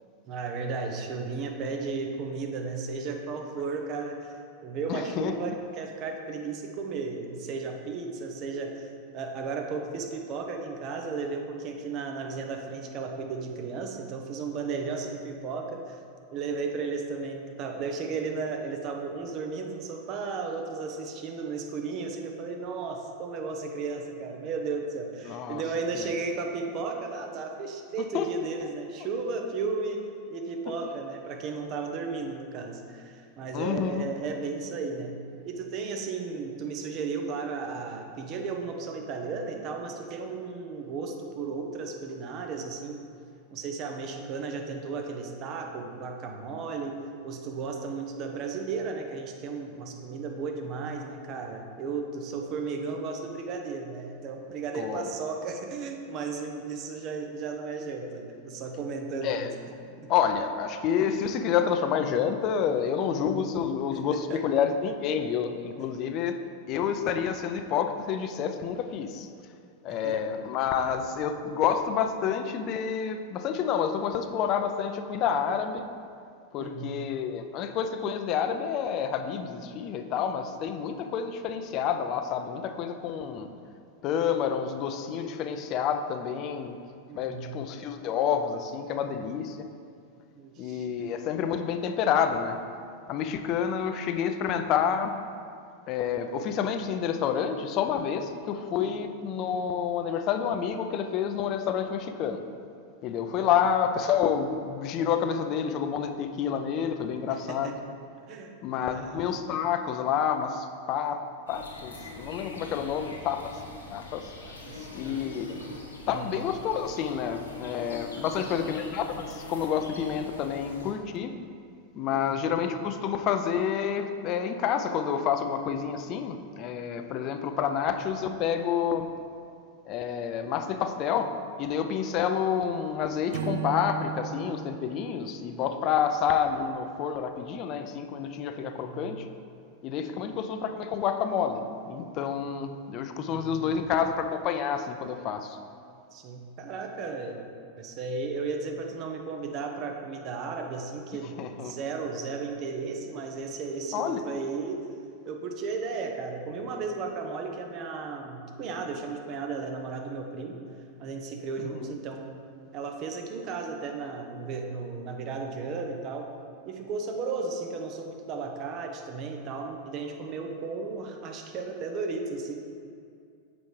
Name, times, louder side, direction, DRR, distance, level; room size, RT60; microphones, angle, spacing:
voice 1, 0.3-4.3 4.6-16.0 16.3-30.0 30.3-35.2 35.4-43.0 43.5-59.5 59.8-60.1 64.3-64.4 69.9-70.2 76.6-77.1 87.1-87.5 90.3-90.9 98.8-99.0 103.4-103.5 107.3-107.7 108.3-108.5 108.9-109.2 114.4-115.7 116.1-116.3 118.2-118.7 122.1-122.4 138.6-139.1 140.1-140.4 143.3-143.9 146.1-147.4 147.8-154.8 155.2-160.6 161.0-162.3 162.7-166.3 166.7-172.5, right 4 dB, 45° right, 3 dB, 0.8 m, -34 dB
voice 2, 4.9-5.3 25.2-25.6 25.9-26.1 28.1-28.5 30.7-30.8 33.5-34.1 54.7-55.1 59.2-59.5 60.1-66.4 66.7-69.3 69.8-75.8 76.5-83.5 84.0-86.8 87.1-89.7 90.6-92.6 93.1-95.1 95.9-102.4 103.0-107.8 108.6-111.2 111.5-113.6 113.9-114.3 114.9-115.5 116.1-121.3 121.9-129.1 129.9-131.3 131.6-139.3 139.8-145.6 151.4-151.7 153.9-154.2 161.6-161.9, left 8 dB, 45° left, 6 dB, 0.5 m, -29 dB
sound 1, 111.5-120.9, left 3 dB, 90° left, 0.9 m, -42 dB
Acoustic guitar / Strum, 133.3-136.6, right 8 dB, 75° right, 0.3 m, -37 dB
7.3 x 5.0 x 3.2 m, 2.3 s
hypercardioid pair, 95°, 0 cm